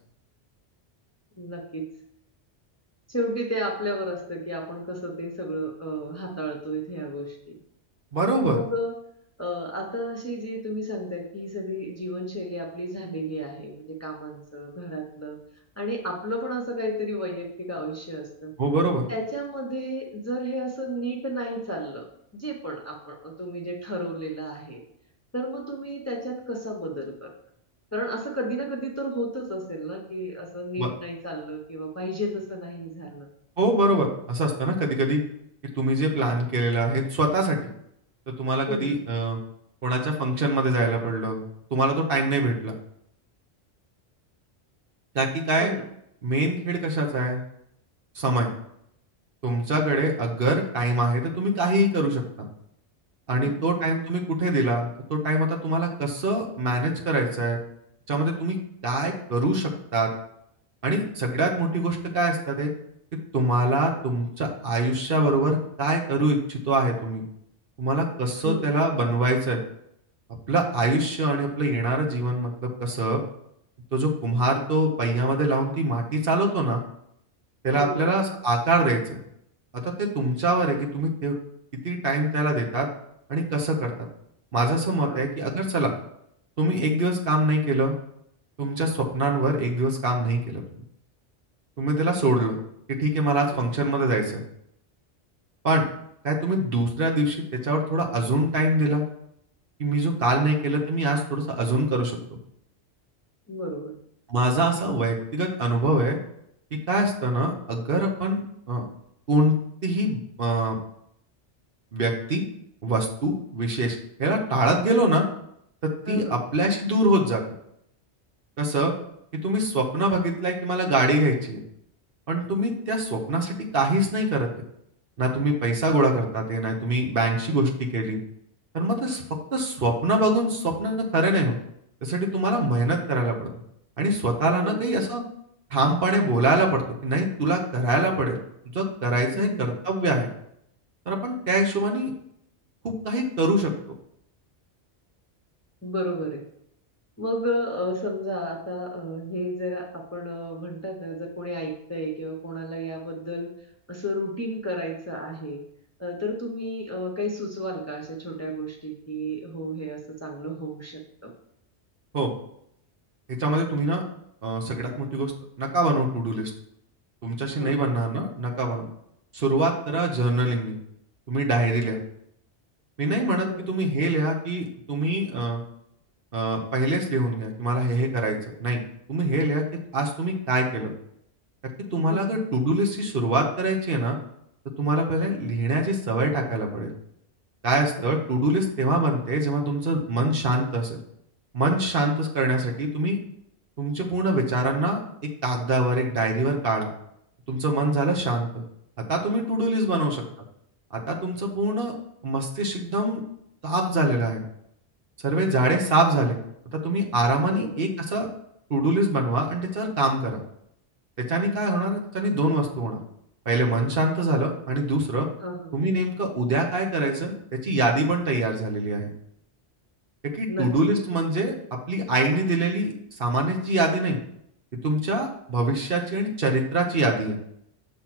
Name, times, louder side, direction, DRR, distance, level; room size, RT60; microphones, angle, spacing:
voice 1, 1.4-1.9 3.1-7.6 8.3-8.9 9.4-15.4 15.8-18.5 19.1-22.1 22.3-24.8 25.3-27.3 27.9-33.3 38.7-39.0 45.6-45.8 53.4-53.7 68.4-68.7 77.7-78.1 85.1-85.2 93.5-93.7 103.5-103.9 116.1-116.4 127.5-127.7 134.4-134.8 139.3-139.7 145.8-146.4 147.2-153.5 153.9-155.6 156.0-161.3 167.6-167.8 173.4-173.6 174.0-174.2 182.1-182.4 199.8-200.0 207.5-207.8 215.4-215.8 220.5-220.7, equal, 15° left, 0 dB, 0.8 m, -32 dB
voice 2, 8.1-8.6 18.6-19.1 30.8-30.9 33.6-35.2 35.8-37.6 38.3-39.4 39.8-42.7 45.1-45.7 46.2-47.4 48.2-48.5 49.4-52.5 53.3-57.6 58.1-58.6 58.8-60.1 60.8-62.7 63.3-67.2 67.8-69.6 70.5-73.2 73.9-76.8 77.6-79.2 79.7-81.3 81.7-82.9 83.3-84.1 84.5-85.9 86.6-88.0 88.6-90.6 91.8-92.6 92.9-94.4 95.6-95.9 96.2-99.0 99.8-102.2 104.3-106.2 106.7-108.4 108.7-108.8 109.3-109.6 109.8-110.8 111.9-112.4 112.8-115.2 115.8-117.4 118.6-118.9 119.3-121.6 122.3-124.5 125.2-128.2 128.7-129.2 129.5-131.6 132.0-133.5 134.0-135.2 135.7-138.4 138.7-140.3 141.1-142.1 142.8-143.7 162.1-162.3 163.3-164.0 164.4-165.3 165.6-166.5 167.2-168.9 169.3-170.8 171.3-172.0 173.0-175.6 176.3-178.8 179.1-179.6 179.9-180.9 181.6-184.2 184.8-186.9 187.6-191.0 191.5-193.2 193.8-195.0 195.4-196.9 197.5-198.6 199.1-200.2 200.9-201.9 202.2-203.2 203.6-204.4 205.2-206.4 206.7-208.3 208.7-210.4 211.2-213.0 213.5-215.3 215.7-219.1 220.3-222.9 223.2-224.2 224.8-227.4, right 1 dB, 55° right, 1 dB, 1.1 m, -24 dB
7.1 x 3.3 x 5.9 m, 0.73 s
omnidirectional pair, 1.1 m